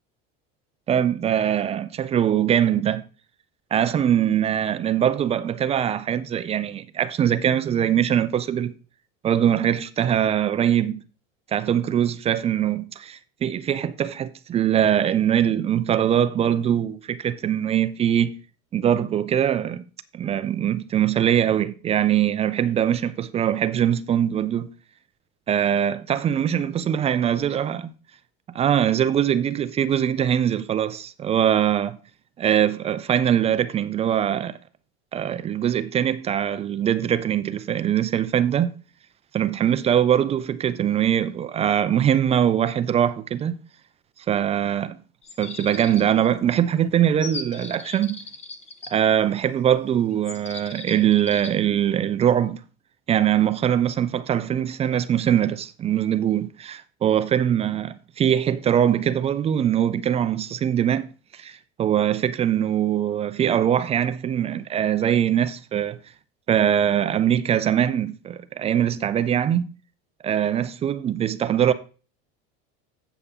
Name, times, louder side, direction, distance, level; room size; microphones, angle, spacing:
voice 1, 0.9-3.0 3.7-8.7 9.2-11.0 11.5-18.4 18.7-19.8 20.1-24.7 25.5-27.9 28.5-32.0 32.4-34.6 35.1-38.7 39.3-43.5 44.3-45.0 45.4-48.2 48.9-52.6 53.1-61.1 61.3-66.0 66.5-69.7 70.2-71.7, right 10 dB, 20° right, 0.3 m, -22 dB
sound 1, 45.2-46.3 47.2-48.9 50.2-51.5, left 3 dB, 20° left, 0.9 m, -38 dB
8.0 x 7.0 x 3.6 m
supercardioid pair, 135°, 30 cm